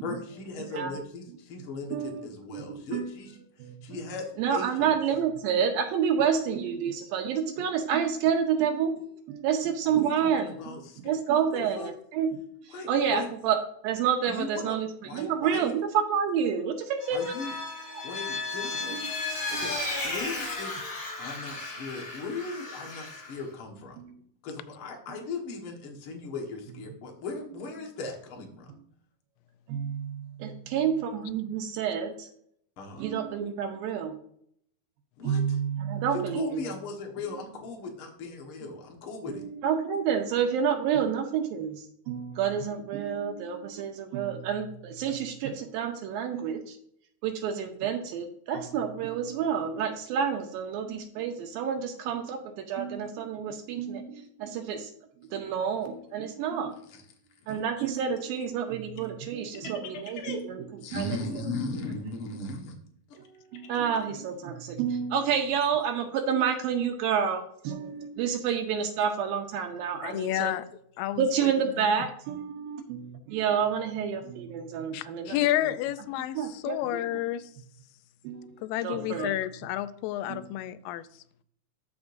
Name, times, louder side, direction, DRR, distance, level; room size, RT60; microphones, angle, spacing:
voice 1, 0.0-3.3 3.8-4.9 9.9-11.1 11.5-11.9 12.7-13.3 14.3-14.7 15.0-15.7 17.1-17.5 18.0-19.0 19.5-19.7 20.0-20.8 21.2-24.0 24.4-28.7 32.8-33.0 35.2-35.6 36.1-39.4 59.5-60.4 60.8-62.7 63.1-63.2, left 3 dB, 55° left, 0 dB, 1.6 m, -38 dB
voice 2, 1.9-3.1 3.6-12.4 12.7-13.6 13.8-17.4 17.9-18.0 18.9-19.1 19.5-19.8 24.0-24.2 29.7-32.3 33.0-34.2 35.2-36.6 39.3-46.8 47.2-54.9 55.3-56.8 57.5-60.7 60.9-61.5 63.2-70.5 71.2-75.4 75.6-75.7 76.3-76.8 77.1-77.2 78.2-79.3 80.3-80.5, right 7 dB, 80° right, 4 dB, 2.6 m, -29 dB
Vehicle, 17.0-23.4, left 3 dB, 25° left, 3.3 m, -34 dB
voice 3, 70.0-70.6 71.0-71.5 74.9-77.5 78.6-81.1, left 14 dB, 80° left, 11 dB, 2.1 m, -30 dB
13.0 x 4.9 x 2.6 m, 0.67 s
omnidirectional pair, 4.2 m